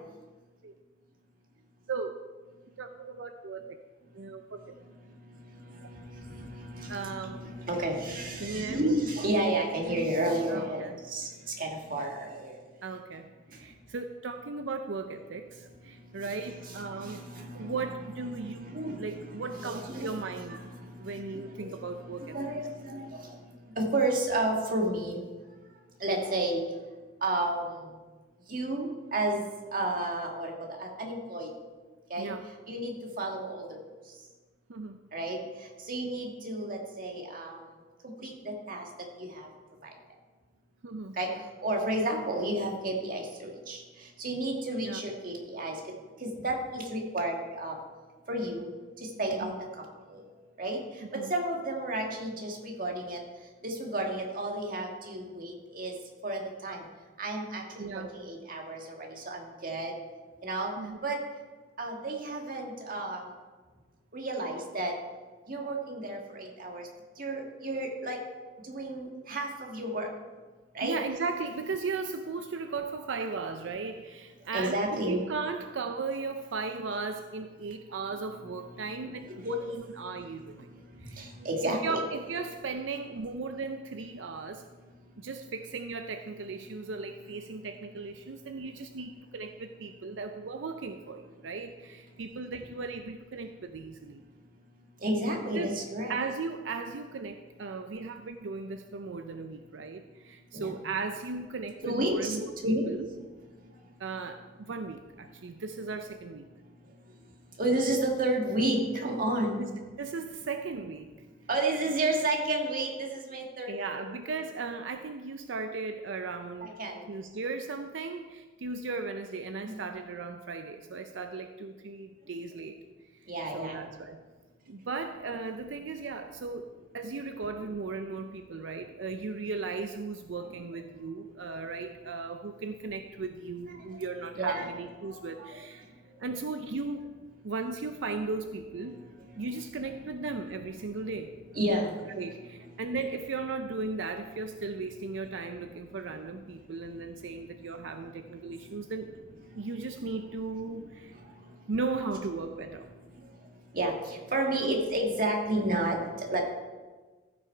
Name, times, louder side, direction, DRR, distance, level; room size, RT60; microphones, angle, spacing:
voice 1, 2.8-3.8 4.1-4.8 6.9-7.4 8.4-9.0 10.5-11.0 11.9-12.1 12.8-17.2 17.5-20.7 21.0-22.4 32.2-32.5 34.7-35.0 40.8-41.2 44.8-45.0 49.4-49.5 51.1-51.3 57.8-58.1 60.8-61.0 70.8-79.6 80.0-80.7 81.0-81.2 81.6-84.6 85.2-94.2 95.5-95.8 96.1-103.1 104.0-106.4 109.6-109.7 110.0-111.1 113.7-116.8 117.1-122.8 123.2-124.2 124.7-126.6 126.9-135.9 136.2-137.0 137.4-139.0 139.4-141.3 142.2-149.1 149.5-151.1 151.7-152.9 154.5-154.8, right 4 dB, 85° right, 7 dB, 0.5 m, -36 dB
voice 2, 5.2-12.5 16.2-25.2 26.0-26.6 27.2-27.7 28.5-29.4 29.7-30.5 30.8-31.5 32.1-32.3 32.7-33.8 35.1-35.4 35.9-37.6 38.2-38.8 39.2-39.5 41.2-41.3 41.6-43.8 44.2-45.8 46.2-47.8 48.3-48.7 49.0-49.8 50.1-50.2 50.6-50.8 51.1-53.2 53.6-55.9 56.2-56.8 57.2-59.9 60.4-60.7 61.0-61.2 61.8-63.3 64.1-64.9 65.5-66.9 67.2-68.2 68.6-70.1 70.7-71.0 74.5-75.2 78.3-80.2 80.5-82.4 95.0-96.2 100.5-100.7 101.8-102.9 107.6-109.6 111.5-113.7 116.6-117.0 119.6-119.8 123.3-123.8 133.7-133.8 134.3-135.5 138.8-139.0 139.5-139.6 140.2-140.4 140.8-140.9 141.5-142.6 148.6-148.7 151.4-151.5 153.7-156.4, right 1 dB, 50° right, 1 dB, 1.7 m, -32 dB
15.0 x 6.1 x 4.6 m, 1.3 s
head